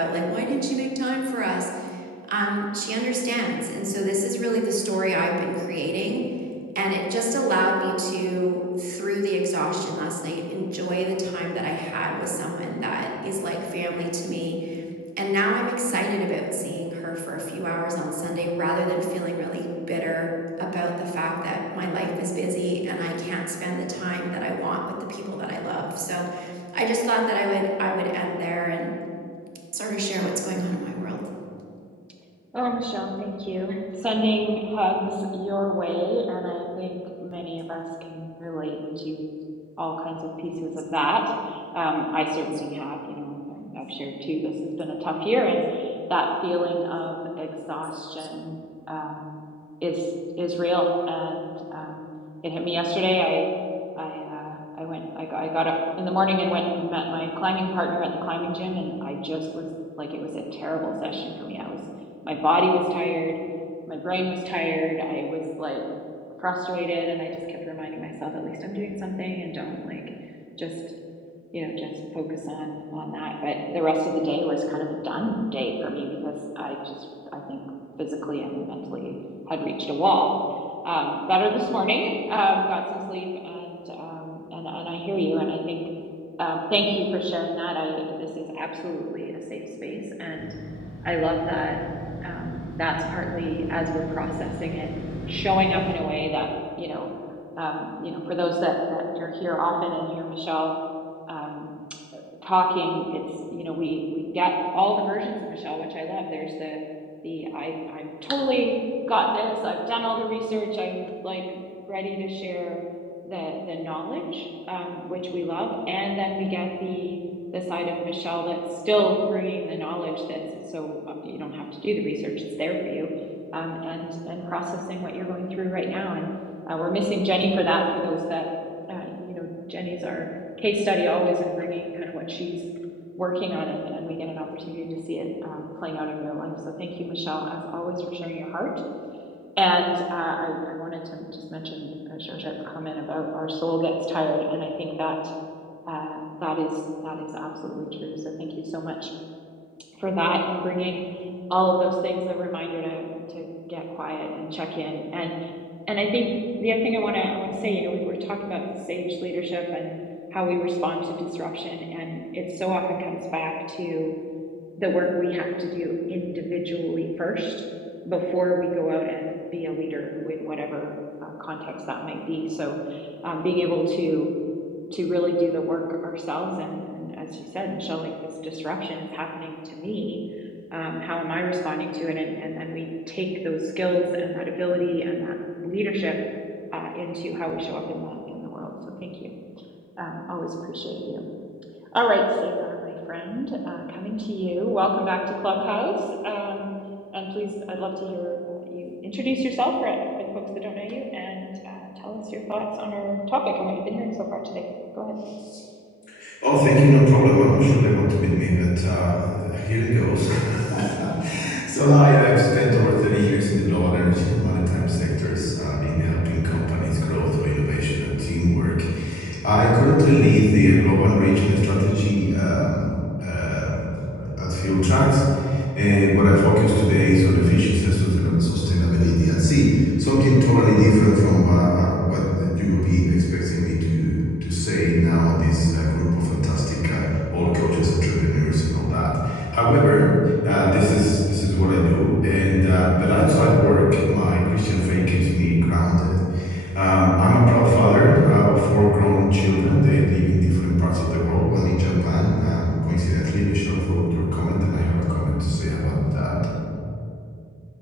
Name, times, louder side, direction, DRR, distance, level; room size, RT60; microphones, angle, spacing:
voice 1, 0.0-6.4 6.7-14.8 15.2-20.3 20.6-28.9 29.7-31.2 33.7-33.8, right 1 dB, 45° right, 2 dB, 0.7 m, -26 dB
voice 2, 32.5-37.8 38.1-38.8 39.0-39.2 39.8-48.6 48.9-49.4 49.8-50.1 50.4-52.1 52.4-53.4 54.0-59.7 60.0-61.8 62.2-63.4 63.9-65.8 66.4-70.0 70.6-70.7 71.5-77.0 77.3-77.6 78.0-79.1 79.5-80.3 80.8-85.8 86.4-90.5 91.0-91.8 92.2-94.9 95.3-96.5 96.8-97.1 97.6-100.7 101.3-101.7 102.1-103.2 103.5-106.8 107.2-108.7 109.1-111.4 111.9-112.8 113.2-117.2 117.5-118.6 118.9-120.4 120.7-122.3 122.6-123.1 123.5-126.3 126.7-128.5 128.9-130.3 130.6-132.6 133.2-136.5 136.8-138.7 139.6-145.2 145.9-146.7 147.0-149.1 150.0-155.5 155.9-156.3 156.6-160.0 160.3-164.1 164.8-167.6 168.0-170.9 171.2-174.3 174.9-178.1 178.4-180.2 180.7-185.4 185.6-186.2 186.7-188.7 189.0-189.3 190.0-191.3 191.9-196.7 197.1-204.6 204.9-205.1, equal, 5° right, 1 dB, 0.5 m, -27 dB
Motorcycle, 90.4-96.0, equal, 60° left, 1.5 m, -35 dB
voice 3, 206.1-256.5, equal, 40° left, -5 dB, 1.6 m, -18 dB
4.9 x 4.7 x 5.6 m, 2.4 s
head